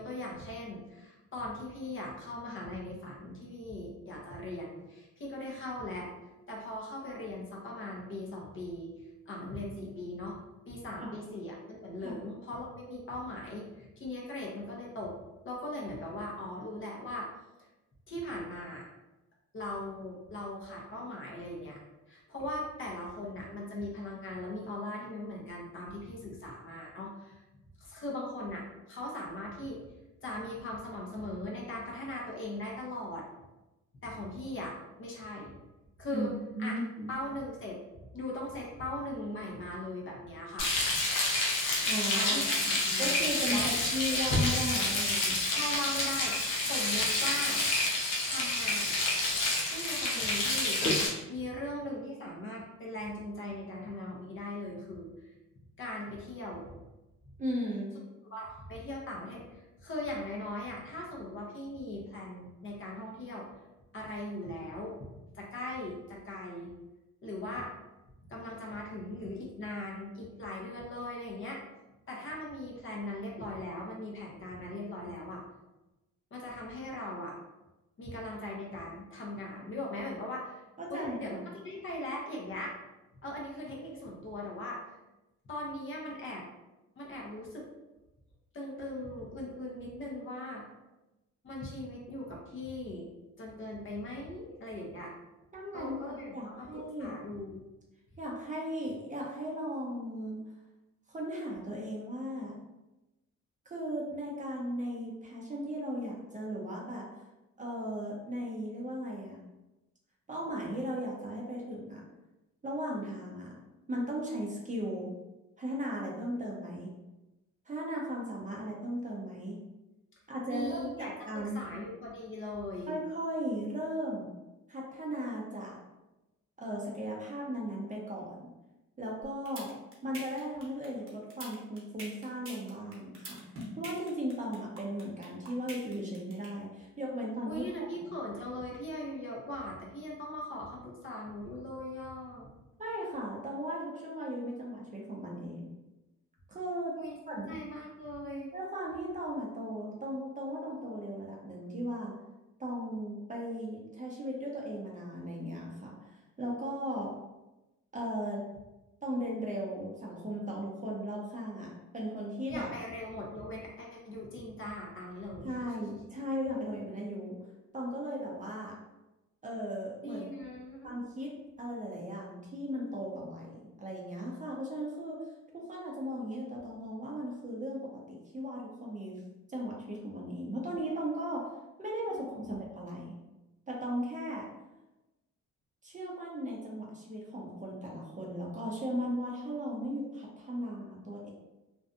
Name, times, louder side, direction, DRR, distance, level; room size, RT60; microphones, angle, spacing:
voice 1, 0.0-6.1 6.5-8.9 9.3-10.4 10.7-15.1 15.4-17.3 18.1-18.9 19.5-21.8 22.1-27.4 27.8-29.8 30.2-33.3 34.0-35.5 36.0-36.3 36.6-36.8 37.1-37.8 38.1-40.7 42.1-43.7 45.5-47.6 48.3-49.0 49.7-50.8 51.3-55.3 55.8-56.7 58.2-63.5 63.9-65.0 65.3-66.7 67.2-67.7 68.3-71.6 72.1-75.4 76.3-77.4 78.0-80.6 80.9-82.7 83.2-84.8 85.5-86.4 87.0-87.7 88.5-90.6 91.4-93.1 93.4-95.1 95.7-97.6 120.5-121.1 121.3-122.9 137.4-142.5 147.0-148.5 162.4-165.7 170.0-170.9 182.3-182.5, left 1 dB, 40° left, -2 dB, 0.8 m, -40 dB
voice 2, 36.5-37.1 41.9-42.5 43.0-45.4 57.4-57.9 80.8-81.4 95.5-97.2 98.2-100.4 101.1-102.5 103.7-107.1 107.6-109.4 110.3-112.0 112.6-113.5 113.9-115.1 115.6-116.9 117.7-119.6 120.3-121.6 122.9-124.3 124.7-125.8 126.6-128.5 129.0-129.7 130.0-133.4 133.8-138.0 142.8-145.7 146.5-146.9 147.3-147.5 148.5-152.1 152.6-156.1 156.4-157.1 157.9-158.4 159.0-162.7 165.4-167.4 167.7-168.8 169.4-170.3 170.8-171.3 171.6-175.2 175.5-179.2 179.5-181.5 181.8-183.2 183.7-184.5 185.8-191.3, equal, 25° right, -3 dB, 0.7 m, -37 dB
Frying (food), 40.6-51.1, left 2 dB, 85° left, 0.8 m, -29 dB
sound 1, 129.2-136.5, right 2 dB, 45° right, 1.0 m, -44 dB
2.6 x 2.2 x 2.5 m, 1.0 s
cardioid pair, 90°, 30 cm